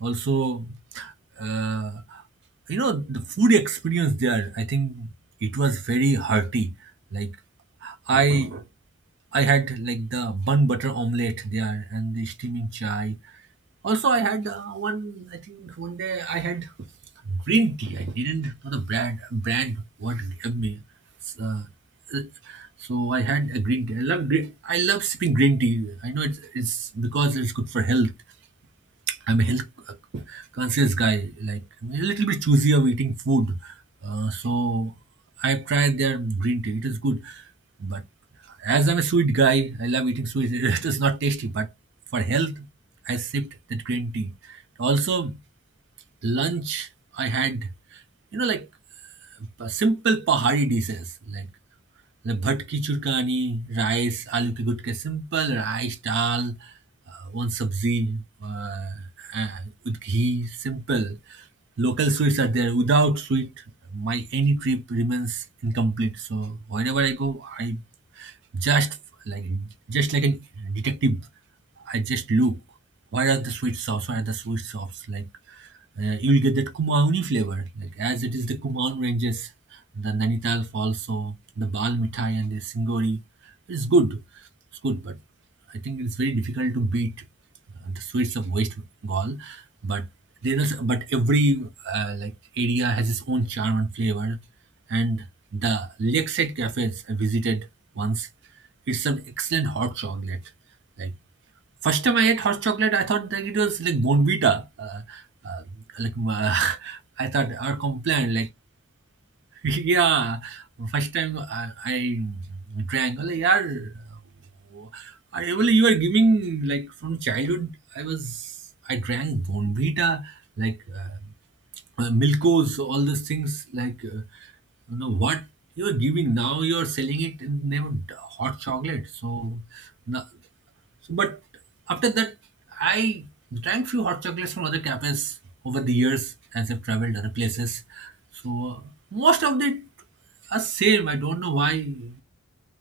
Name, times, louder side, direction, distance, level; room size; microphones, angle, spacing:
voice 1, 0.0-2.2 2.7-5.1 5.4-6.7 7.1-7.3 7.8-8.6 9.3-13.2 13.8-16.7 17.3-20.8 21.4-21.7 22.1-28.1 29.1-33.7 34.0-34.9 35.4-37.4 37.8-38.0 38.6-41.7 42.1-42.7 43.1-45.4 46.2-46.9 47.1-48.0 48.3-48.7 49.6-51.5 52.2-56.7 57.1-61.4 61.8-63.5 63.9-67.8 68.2-69.0 69.3-71.3 71.9-72.6 73.1-75.7 76.0-83.2 83.7-84.2 84.8-85.2 85.7-87.3 87.8-90.1 90.4-94.4 94.9-95.2 95.5-97.7 98.0-98.3 98.9-100.4 101.0-101.1 101.8-105.6 105.9-108.4 109.6-113.9 114.7-118.5 118.9-121.2 122.0-124.2 124.9-125.4 125.8-130.3 131.1-131.4 131.9-132.3 132.7-135.3 135.6-138.1 138.4-139.9 140.5-142.2, right 3 dB, 60° right, 0.5 m, -25 dB
2.5 x 2.3 x 3.2 m
head